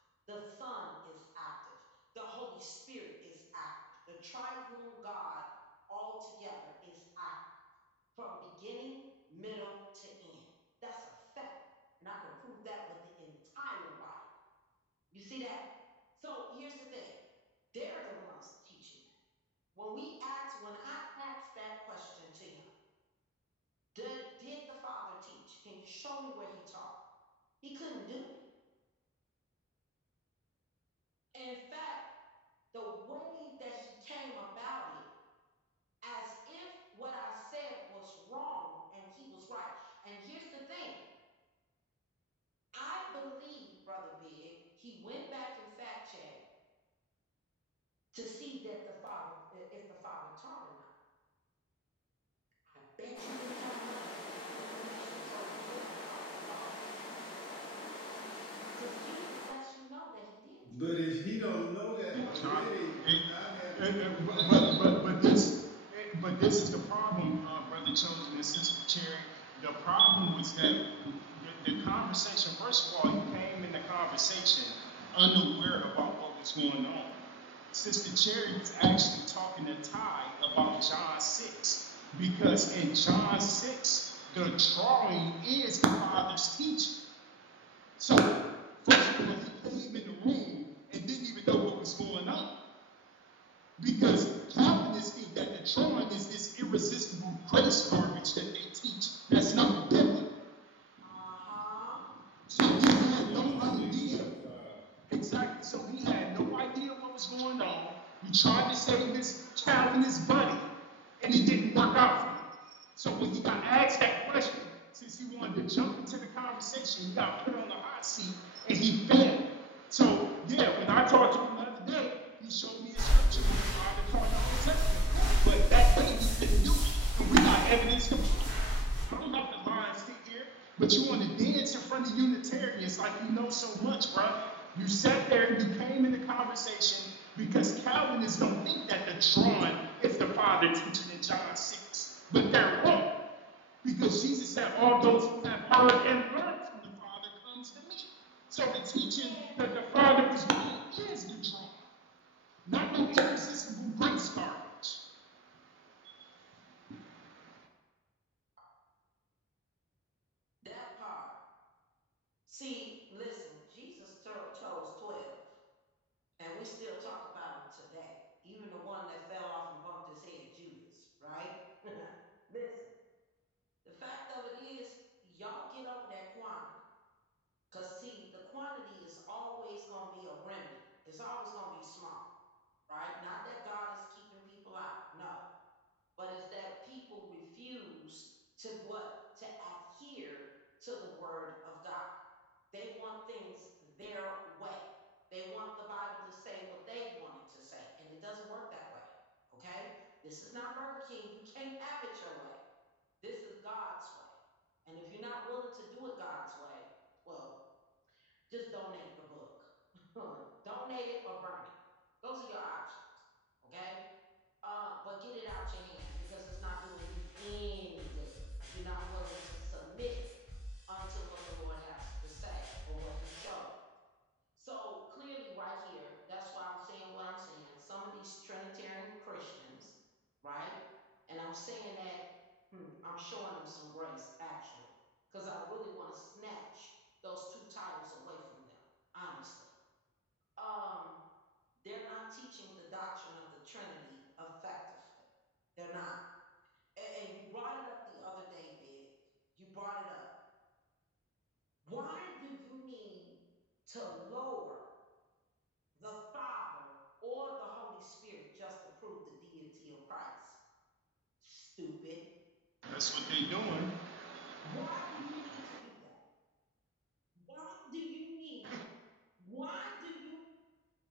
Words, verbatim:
The Son is active. The Holy Spirit is active. The triune God altogether is active. From beginning, middle to end. That's a fact. And I can prove that with the entire Bible. You see that? So here's the thing. They're the ones teaching that. When we ask, when I asked that question to him, did, did the Father teach? Can you show me where he taught? He couldn't do it. In fact, the way that he came about it, as if what I said was wrong and he was right. And here's the thing. I believe, Brother Big, he went back and fact checked to see that the Father, if the Father taught or not. I bet you didn't have because Jesus lets you know that he did. But if he don't know that already, and, and, but, but, but, but this but this is the problem, uh, Brother Chosen and Sister Cherry. The problem was that the, the conversation, first of all, he came in the conversation unaware about what was going on. Sister Cherry was actually talking to Ty about John six, because in John six, the drawing is the Father's teaching. So, first of all, he came in the room and didn't even know what was going on. Because Calvinists think that the drawing is this irresistible grace garbage that they teach. That's not biblical. Uh-huh. So he had no idea. Exactly. So he had no idea what was going on. He tried to save his Calvinist buddy, and it didn't work out for him. So when he got asked that question, since he wanted to jump into the conversation, he got put on the hot seat, and he failed. So, yeah, when I talked to him the other day, he showed me a scripture where the Father taught the Old Testament. But that baby's been new, and we got evidence to prove. I don't have to lie and sit here, but you want to dance in front of Unitarians like you know so much, bro. You sat there and you came in the conversation because Calvinists don't think that the drawing is the Father teaching in John six. But they're wrong. Because Jesus said, all those who have heard and learned from the Father comes to me. So the teaching that the Father was doing is the drawing. Not no irresistible grace garbage. That part. See, listen, Jesus chose twelve. And we still talk about him today. Even the one that fell off and bumped his head, Judas, right? Listen, the fact of it is, y'all get over that quantity. Because, see, the quantity is always going to be a remnant. It's always going to be small. Right? Not that God is keeping people out, no. But it's that people refuse to what? To adhere to the word of God. They want things their way. They want the Bible to say what they want it to say. And it doesn't work that way. Okay? This is not Burger King. You can't have it your way. This is God's way. And if you're not willing to do it God's way, well, just donate the book. Donate it or burn it. Those are your options, okay? Uh, but get it out your hands because it's not doing you any good. You're not willing to submit unto what the Lord has to say or what he showed. So clearly right here, that's why I'm saying what I'm saying. Some of these Trinitarian Christians, right? And I'm saying that, hmm, I'm showing them some grace, actually. Because I really want to snatch those two titles away from them, honestly. Um... They're not teaching the doctrine of the Trinity effectively. They're not. And, and you brought it up the other day, Big. You brought it up. Why do you need to lower the Father or the Holy Spirit just to prove the deity of Christ? Stupid. That's what they're doing. Why do you need to do that? Why do you need? Why do you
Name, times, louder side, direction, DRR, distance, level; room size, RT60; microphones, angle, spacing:
voice 1, 0.3-1.7 2.1-3.7 4.1-5.4 5.9-7.3 8.2-9.0 9.3-10.4 10.8-11.5 12.0-14.2 15.1-15.6 16.2-17.1 17.7-19.0 19.8-22.6 23.9-27.0 27.6-28.4 31.3-32.0 32.7-35.1 36.0-41.0 42.7-46.4 48.1-50.9 52.7-56.7 58.8-60.6 62.2-62.4 62.9-63.0 101.0-102.0 149.2-149.6 158.6-158.7 160.6-161.3 162.5-165.4 166.4-168.1 168.4-171.5 171.8-172.1 172.5-172.9 173.8-174.9 175.2-176.7 177.7-180.8 181.0-182.2 182.9-185.4 186.2-188.2 188.6-190.4 190.8-192.1 192.7-194.8 195.3-199.1 199.5-199.9 200.2-202.5 203.2-204.2 204.8-206.8 207.2-207.5 208.1-209.7 210.1-210.4 210.6-211.7 212.2-213.0 213.6-214.0 214.6-220.2 220.9-223.7 224.6-229.9 230.4-230.7 231.3-232.2 232.7-234.9 235.3-236.9 237.2-238.8 239.1-239.6 240.6-241.2 241.8-245.1 245.8-246.2 247.0-249.1 249.6-250.3 251.8-253.3 253.9-254.8 256.0-257.0 257.2-260.5 261.4-262.2 264.6-266.1 267.4-268.8 269.4-270.4, right 1 dB, 40° right, -4 dB, 0.6 m, -47 dB
sound 1, 53.1-59.5, left 1 dB, 25° left, 0.3 m, -44 dB
voice 2, 60.6-64.5 102.5-104.8, equal, 85° left, -5 dB, 0.9 m, -40 dB
voice 3, 62.1-62.6 63.0-88.3 88.9-90.6 90.9-92.5 93.8-100.4 102.5-104.3 105.1-112.5 113.0-122.1 122.4-143.2 143.8-148.0 148.5-151.8 152.7-155.0 156.9-157.6 262.8-264.7 265.2-265.7 268.7-268.8, right 4 dB, 75° right, 4 dB, 0.3 m, -30 dB
sound 2, 123.0-129.0, equal, 20° right, 1.3 m, -27 dB
sound 3, 215.5-223.5, equal, ahead, 1.0 m, -46 dB
2.7 x 2.3 x 3.1 m, 1.2 s
head